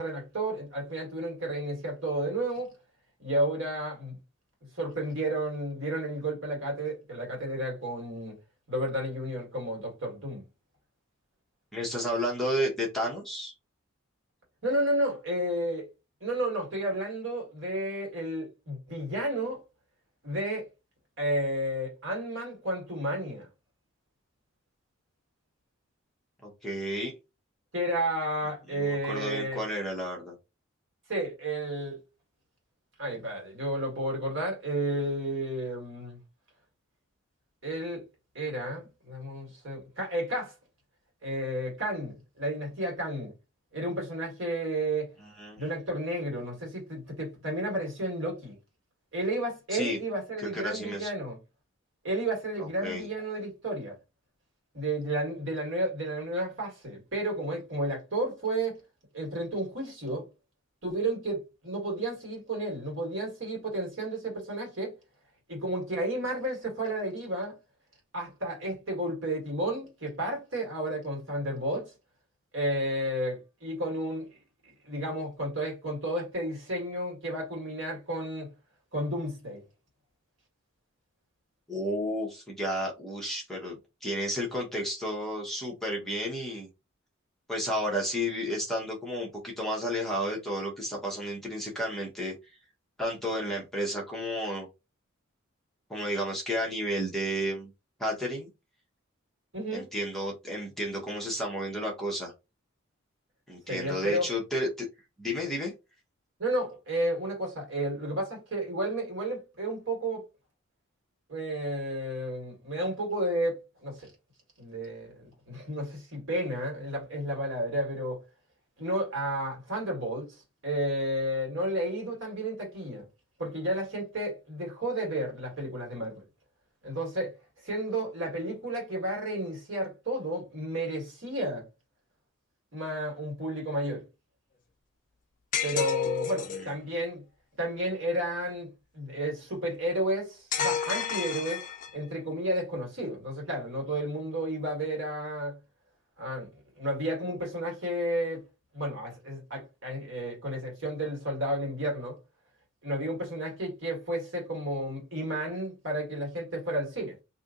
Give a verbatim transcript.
redactor, al final tuvieron que reiniciar todo de nuevo y ahora sorprendieron, dieron el golpe a la cátedra, a la cátedra con Robert Downey junior como Doctor Doom. ¿Me estás hablando de, de Thanos? No, no, no, no. Eh, no, no, no. Estoy hablando del villano de eh, Ant-Man Quantumania. Ok. Que era... Eh, no me acuerdo bien cuál era, la verdad. Sí, el... Ay, espérate, yo lo puedo recordar. Eh, él era... Vamos, eh, Cast. Eh, Kang, la dinastía Kang. Era un personaje uh-huh. de un actor negro. No sé si te, te, te, también apareció en Loki. Él iba, él sí, iba a ser el gran villano. Él iba a ser el okay. gran villano de la historia. De, de, la, de, la nueva, de la nueva fase. Pero como el, como el actor fue enfrentó un juicio, tuvieron que... No podían seguir con él. No podían seguir potenciando ese personaje. Y como que ahí Marvel se fue a la deriva hasta este golpe de timón que parte ahora con Thunderbolts eh, y con un, digamos, con todo, con todo este diseño que va a culminar con, con Doomsday. Uf, ya, uff, pero tienes el contexto súper bien y pues ahora sí, estando como un poquito más alejado de todo lo que está pasando intrínsecamente, tanto en la empresa como, como digamos que a nivel de catering, uh-huh. entiendo, entiendo cómo se está moviendo la cosa. Entiendo, sí, de pero... hecho, te, te, dime, dime. No, no, eh, una cosa, eh, lo que pasa es que igual, me, igual es un poco, eh, me da un poco de, no sé, de, no sé si pena es la, es la palabra, pero no, a Thunderbolts eh, no le ha ido tan bien en taquilla, porque ya la gente dejó de ver las películas de Marvel. Entonces, siendo la película que va a reiniciar todo, merecía más, un público mayor. Pero, bueno, también, también eran eh, superhéroes, o sea, antihéroes, entre comillas, desconocidos. Entonces, claro, no todo el mundo iba a ver a... a no había como un personaje, bueno, a, a, a, eh, con excepción del Soldado del Invierno, no había un personaje que fuese como imán para que la gente fuera al cine.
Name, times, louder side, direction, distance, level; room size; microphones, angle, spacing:
voice 1, 0.0-2.8 3.2-4.2 4.8-8.4 8.7-10.4 14.6-15.8 16.2-19.6 20.2-20.7 21.2-23.5 27.7-29.6 31.1-32.0 33.0-36.2 37.6-38.1 38.4-40.5 41.2-43.3 43.7-45.1 45.6-48.6 49.1-51.4 52.0-54.0 54.7-58.8 59.1-60.3 60.8-65.0 65.5-67.6 68.1-71.9 72.5-74.3 74.8-78.5 78.9-79.6 99.5-99.9 103.7-104.3 106.4-110.2 111.3-114.1 114.6-118.2 118.8-120.4 120.6-123.1 123.4-126.2 126.8-127.3 127.6-131.7 132.7-134.1 135.6-137.2 137.6-141.6 141.9-145.6 146.2-146.5 146.8-148.4 148.7-152.2 152.8-157.2, right 1 dB, 65° right, 1.6 m, -32 dB
voice 2, 11.7-13.5 26.4-27.1 28.7-30.3 45.2-45.6 49.7-50.0 50.4-51.1 52.6-53.1 81.7-86.7 87.5-92.3 93.0-94.7 95.9-97.7 98.0-98.5 99.7-102.3 103.5-104.9 105.2-105.7 136.6-136.7, equal, ahead, 0.8 m, -32 dB
sound 1, 135.5-136.7 140.5-142.1, left 7 dB, 40° left, 0.4 m, -31 dB
2.7 x 2.5 x 3.6 m
head